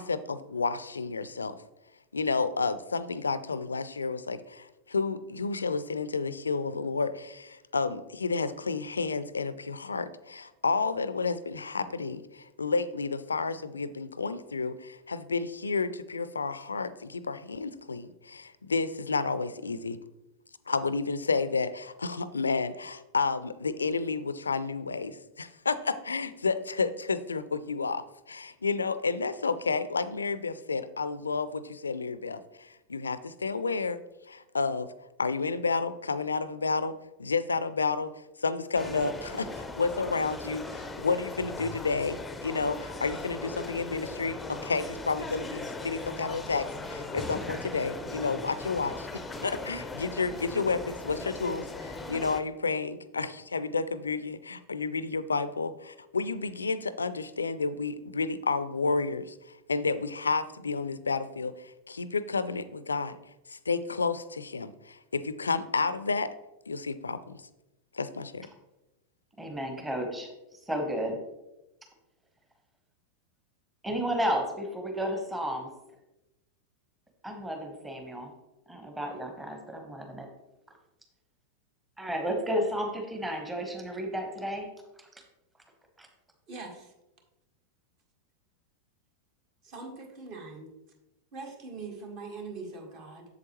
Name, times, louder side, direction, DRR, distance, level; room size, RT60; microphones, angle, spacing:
voice 1, 0.0-1.5 2.1-20.0 20.7-34.0 34.3-34.9 35.2-36.9 37.2-38.1 38.4-49.1 49.4-59.4 59.7-63.2 63.5-66.3 66.7-67.4 67.9-68.5, left 4 dB, 75° left, 15 dB, 0.4 m, -31 dB
sound 1, 38.8-52.4, left 3 dB, 10° left, 0.6 m, -38 dB
voice 2, 69.4-70.3 70.7-71.2 73.8-75.7 77.2-78.3 78.7-80.3 82.0-84.7 85.0-85.1 86.0-86.1, equal, 10° right, 3 dB, 1.2 m, -32 dB
voice 3, 86.5-86.9 89.6-90.7 91.3-93.2, right 3 dB, 40° right, 2 dB, 1.7 m, -42 dB
7.7 x 7.3 x 3.1 m, 0.95 s
figure-of-eight pair, 90°, 0 cm